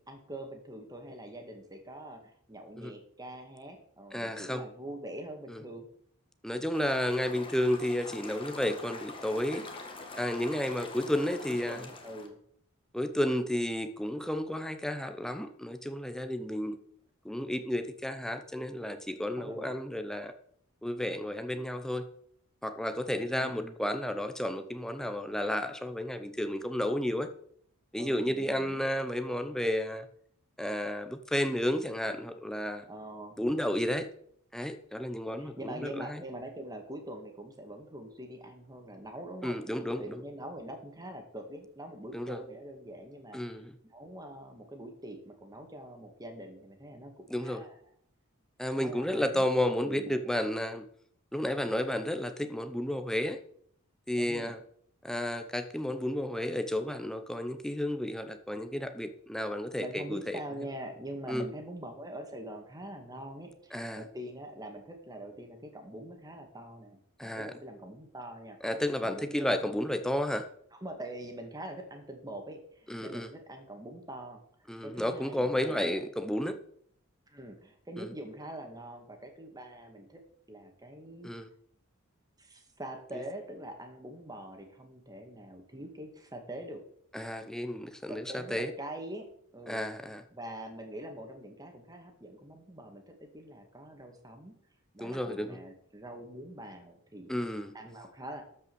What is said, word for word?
Ăn cơm bình thường thôi hay là gia đình sẽ có nhậu Ừm. nhẹt, ca hát, ờ, À, kiểu là, không. vui vẻ hơn bình Ừm. thường? Nói chung là ngày bình thường thì, à, chỉ nấu như vậy, còn buổi tối à, những ngày mà cuối tuần ấy thì, à, Ừ. cuối tuần thì cũng không có hay ca hát lắm. Nói chung là gia đình mình cũng ít người thích ca hát, cho nên là chỉ có nấu Ừ. ăn rồi là vui vẻ ngồi ăn bên nhau thôi. Hoặc là có thể đi ra một Ừm. quán nào đó chọn một cái món nào lạ lạ so với ngày bình thường mình không nấu nhiều ấy. Ví dụ như Ừ, đi ăn, hiểu. a, mấy món về, à, à, buffet nướng chẳng hạn, hoặc là Ờ. bún đậu gì đấy. Đấy, đó là những món mà Nhưng mà cũng rất nhưng là mà hay. nhưng mà nói chung là cuối tuần thì cũng sẽ vẫn thường xuyên đi ăn hơn là nấu, đúng hông? Ừm, đúng, Tại vì đúng, mình đúng. thấy nấu thì nó cũng khá là cực ấy, nấu một bữa Đúng rồi. cơm thì nó đơn giản nhưng mà Ừm. nấu, ơ, một cái buổi tiệc mà còn nấu cho một gia đình thì mình thấy là nó cũng Đúng khá rồi. là À, khá mình cũng là rất là tốn tò mò muốn biết được bạn, à, lúc nãy bạn nói bạn rất là thích món bún bò Huế ấy, Đúng thì, à, rồi. à, các cái món bún bò Huế ở chỗ bạn nó có những cái hương vị hoặc là có những cái đặc biệt nào bạn có thể Mình kể hông cụ biết thể sao thêm? nha, nhưng mà mình Ừm. thấy bún bò Huế ở Sài Gòn khá là ngon ấy. Đầu À. tiên á là mình thích là đầu tiên là cái cọng bún nó khá là to nè, mình thích À. sẽ làm cọng bún to nha, À, tức là bạn thích cái loại cọng bún loại to hả? Đúng rồi, tại vì mình khá là thích ăn tinh bột ấy, Ừm, nên mình ừm. thích ăn cọng bún to. Cái Ừm, thứ nó cũng hai có mấy nữa loại cọng bún á. ừm, cái nước Ừm. dùng khá là ngon và cái thứ ba mình thích là cái Ừm. sa Cái tế, tức là ăn bún bò thì không thể nào thiếu cái sa tế được. À, cái nước s nước Tại sa nó rất là tế. cay ấy, ừ, À, à. và mình nghĩ là một trong những cái cũng khá là hấp dẫn của món bún bò mình thích đó chính là có rau sống và Đúng đặc rồi, biệt đúng rồi. là rau muống bào thì Ừm. ăn vào khá là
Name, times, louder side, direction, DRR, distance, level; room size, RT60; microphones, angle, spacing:
voice 1, 0.1-5.9 11.5-12.4 19.4-19.8 23.3-23.7 28.0-28.9 32.9-33.4 35.4-39.6 40.0-43.4 43.9-47.1 47.4-47.7 48.7-49.4 49.8-50.2 54.2-54.5 59.8-68.6 69.0-69.7 70.8-76.0 77.3-80.2 80.5-81.3 82.4-86.8 88.1-89.3 89.5-89.8 90.3-94.6 94.9-97.3 97.7-98.4, right 1 dB, 15° right, 4 dB, 2.0 m, -44 dB
voice 2, 4.1-4.6 5.5-5.6 6.4-9.6 10.2-11.9 12.9-16.8 17.2-20.3 20.8-22.1 22.6-27.3 27.9-30.1 30.6-32.9 33.4-34.1 34.5-36.2 39.4-40.2 42.1-42.4 43.3-43.7 47.3-47.6 48.6-50.8 51.3-53.4 54.1-54.6 55.0-60.4 61.3-61.4 63.7-64.0 67.2-67.5 68.6-70.5 72.9-73.3 74.7-76.6 78.0-78.1 81.2-81.5 83.1-83.2 87.1-88.7 89.7-90.2 95.0-95.5 97.3-97.7, left 1 dB, 5° left, 8 dB, 0.9 m, -32 dB
sound 1, 6.7-12.3, left 3 dB, 25° left, 1.8 m, -45 dB
13.0 x 5.5 x 7.0 m, 0.64 s
head